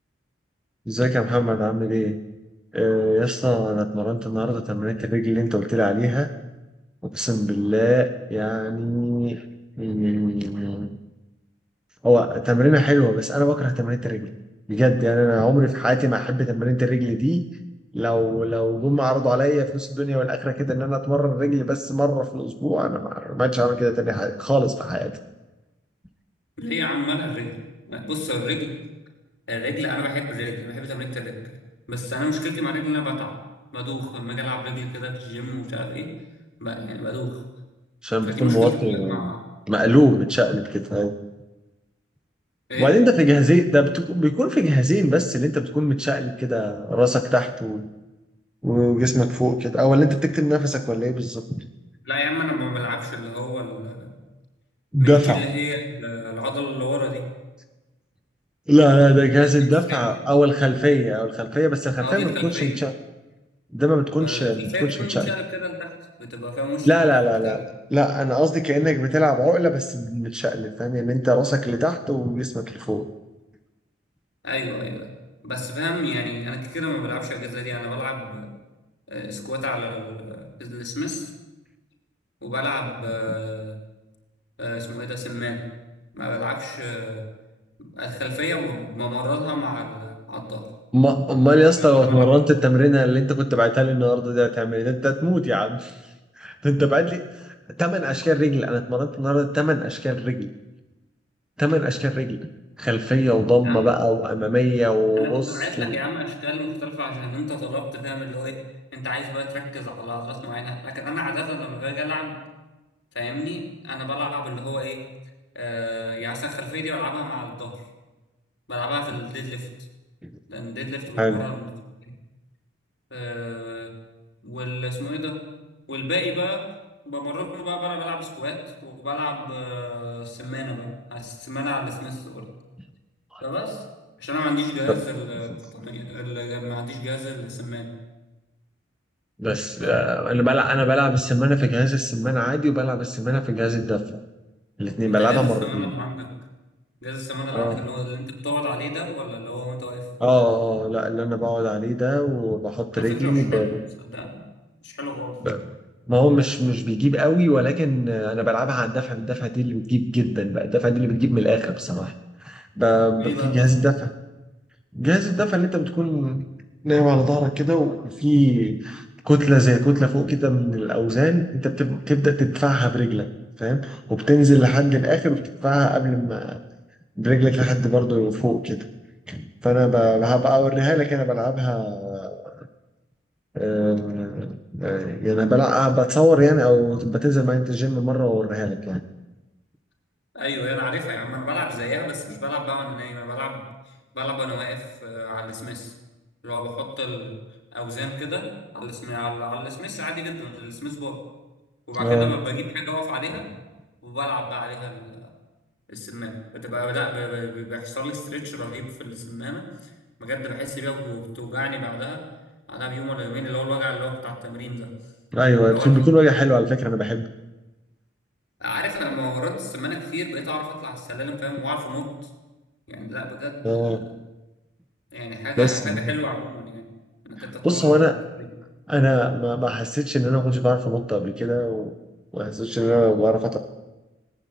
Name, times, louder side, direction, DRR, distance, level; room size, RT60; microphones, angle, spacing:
voice 1, 0.9-2.2 2.7-6.3 7.0-9.4 9.8-10.9 12.0-14.3 14.7-17.4 17.9-25.1 38.0-39.3 39.7-41.1 42.8-47.9 48.6-51.6 54.9-55.4 58.7-62.9 63.7-65.3 66.8-67.6 67.9-73.1 90.9-96.0 96.4-97.3 97.8-100.5 101.6-102.5 102.8-105.5 105.8-106.0 120.2-120.3 121.2-121.4 133.3-133.4 139.4-144.2 144.8-145.9 147.5-147.8 150.2-153.8 155.4-155.6 156.1-162.1 162.4-164.1 164.9-166.5 166.8-173.3 173.6-176.6 177.2-178.9 179.3-182.5 183.5-189.0 202.0-202.3 215.3-217.3 223.6-224.0 225.6-226.1 227.4-228.2 228.9-231.9 232.3-233.6, equal, 5° right, 7 dB, 1.3 m, -20 dB
voice 2, 26.6-27.6 27.9-28.7 29.5-31.6 31.9-33.4 33.7-36.1 36.6-37.4 38.3-39.4 42.7-42.9 52.0-54.1 55.0-57.3 59.4-59.5 59.9-60.0 62.0-62.8 64.2-65.9 66.2-67.5 74.4-75.1 75.4-78.5 79.1-81.3 82.4-83.8 84.6-85.7 86.1-87.2 87.8-90.6 91.4-92.3 103.6-103.9 105.1-108.6 108.9-112.4 113.1-115.0 115.5-117.8 118.7-119.7 120.5-121.7 122.0-122.1 123.1-123.9 124.4-125.4 125.9-126.6 127.0-132.5 133.4-133.8 134.2-137.9 139.8-140.1 145.0-146.3 147.0-150.1 153.0-153.7 154.0-154.4 154.8-155.4 163.2-163.9 190.3-193.6 194.1-195.9 196.4-197.4 197.7-198.5 198.7-201.2 201.9-203.5 204.0-205.3 205.9-209.6 210.2-212.2 212.7-214.9 215.6-216.0 218.6-222.1 222.9-224.0 225.1-226.9 227.2-228.1 228.4-228.5, left 1 dB, 60° left, 2 dB, 5.8 m, -29 dB
19.5 x 19.0 x 9.7 m, 1.0 s
head